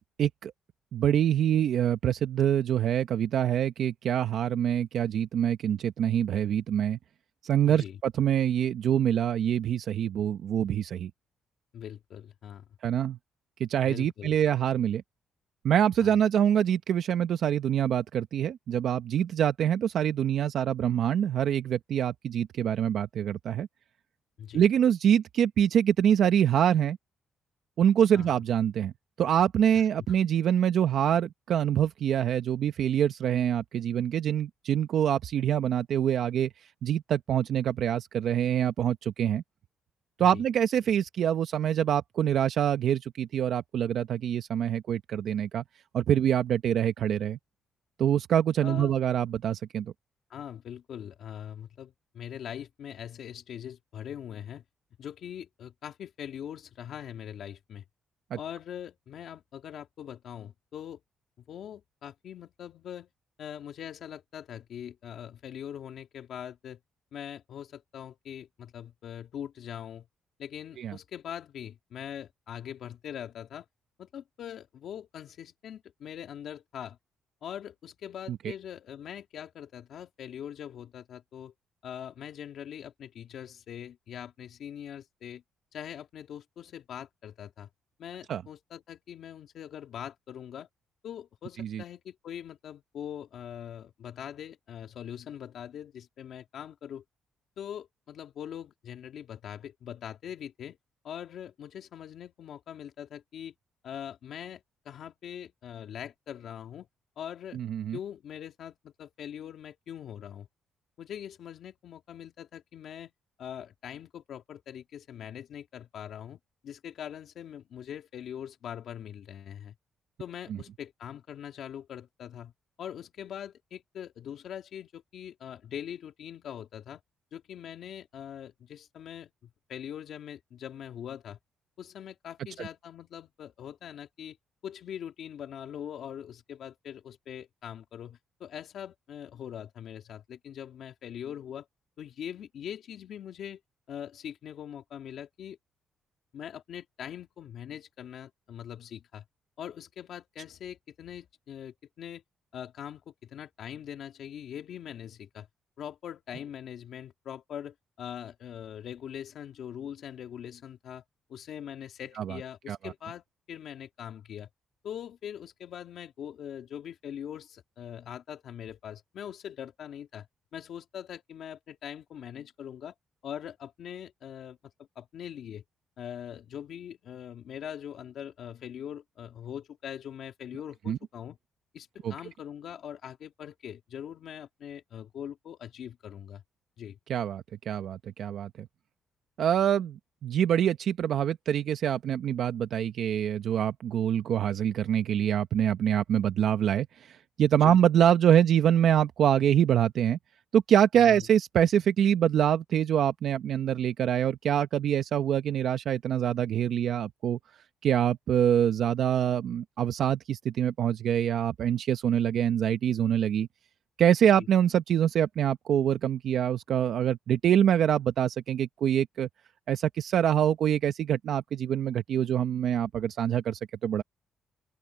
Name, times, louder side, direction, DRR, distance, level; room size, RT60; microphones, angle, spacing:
voice 1, 0.2-0.5 0.9-7.0 7.4-11.1 12.8-13.2 13.6-15.0 15.6-23.7 24.5-27.0 27.8-28.9 29.2-36.5 36.8-39.4 40.2-45.6 45.9-47.4 48.0-49.9 58.3-58.4 70.8-70.9 78.3-78.5 88.3-88.4 91.6-91.8 107.5-108.0 120.5-120.6 162.2-162.4 162.7-162.8 180.9-181.0 182.0-182.1 187.1-188.7 189.4-200.2 200.5-207.4 207.8-213.5 214.0-219.3 219.7-224.0, right 9 dB, 70° right, 0.8 m, -25 dB
voice 2, 7.7-8.0 11.7-12.6 13.8-14.4 16.0-16.1 24.4-24.6 28.1-28.4 29.8-30.2 40.2-40.4 48.6-49.0 50.3-54.6 55.0-57.8 58.3-61.0 61.5-63.1 63.4-66.8 67.1-70.1 70.4-73.7 74.0-77.0 77.4-81.5 81.8-85.4 85.7-87.7 88.0-90.7 91.0-97.0 97.6-100.8 101.0-103.5 103.8-106.9 107.2-107.6 107.9-110.5 111.0-113.1 113.4-119.7 120.2-122.5 122.8-127.0 127.3-131.4 131.8-134.4 134.6-141.7 142.0-143.6 143.9-145.6 146.3-149.2 149.6-152.2 152.5-155.5 155.8-161.0 161.3-164.5 164.8-170.3 170.5-172.9 173.2-174.6 175.0-175.6 176.0-181.4 181.7-186.4 186.8-187.0 197.5-197.8 201.0-201.3 214.4-214.5, left 9 dB, 70° left, 2.4 m, -42 dB
open air
cardioid pair, 90°, 0 cm